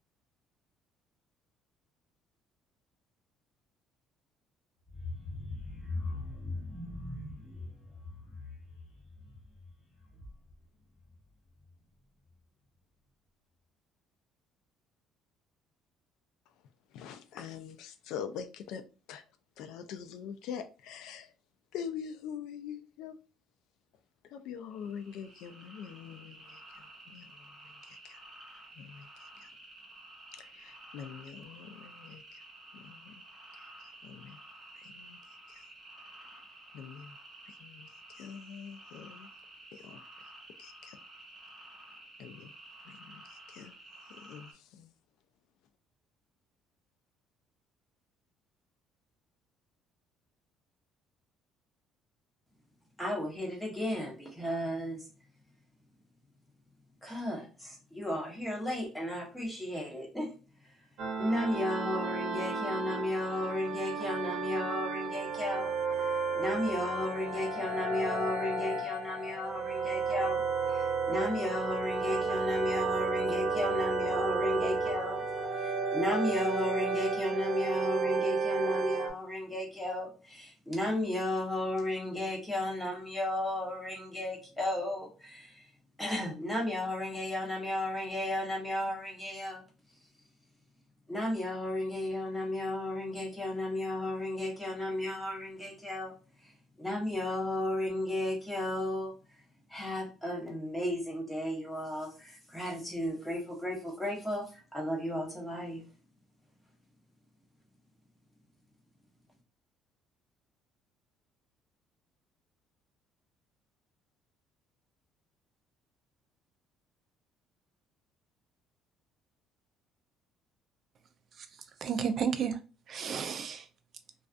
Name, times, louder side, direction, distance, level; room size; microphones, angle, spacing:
sound 1, 4.9-10.6 11.0-11.3 11.6-11.7, left 2 dB, 35° left, 1.3 m, -41 dB
voice 1, 16.9-18.8 19.1-19.2 19.6-21.3 21.7-23.2 24.3-28.2 28.8-29.5 30.3-32.4 32.8-33.2 33.5-33.7 34.0-34.4 34.7-35.2 35.5-35.6 36.7-37.2 37.5-39.3 39.7-40.0 40.6-41.0 42.2-42.5 42.8-43.7 44.1-44.9, left 7 dB, 75° left, 0.3 m, -44 dB
sound 2, 24.7-44.5, right 2 dB, 15° right, 1.0 m, -52 dB
voice 2, 53.0-55.1 57.0-60.3 61.2-66.0 66.3-70.4 70.7-75.2 75.6-85.6 86.0-89.6 91.1-96.1 96.8-99.1 99.7-105.8, left 1 dB, 5° left, 0.9 m, -34 dB
sound 3, 61.0-79.1, right 4 dB, 65° right, 0.8 m, -32 dB
voice 3, 121.4-122.6 122.9-123.7, right 7 dB, 45° right, 0.3 m, -33 dB
2.3 x 2.3 x 2.4 m
cardioid pair, 120°, 0 cm